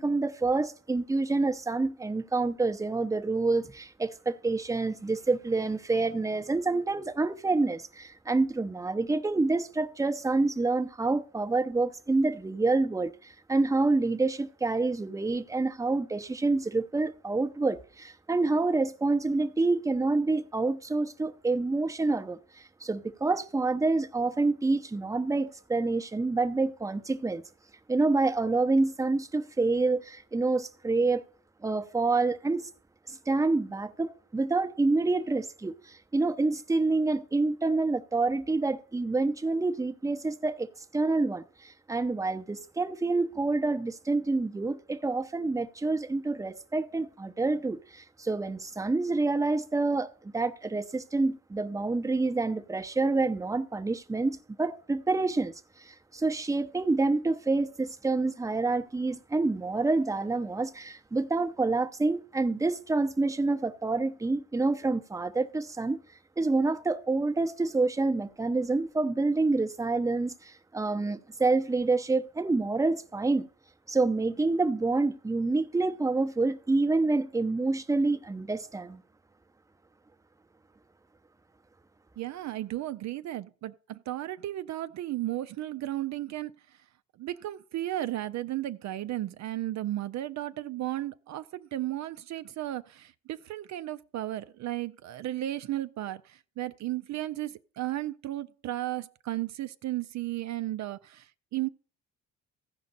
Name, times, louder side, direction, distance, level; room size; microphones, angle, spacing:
voice 1, 0.0-27.4 27.9-31.2 31.6-32.7 33.1-66.0 66.4-73.5 73.9-79.0, right 3 dB, 10° right, 0.7 m, -27 dB
voice 2, 82.2-86.8 87.2-101.7, right 14 dB, 65° right, 0.5 m, -34 dB
15.5 x 5.2 x 4.1 m
cardioid pair, 90°, 30 cm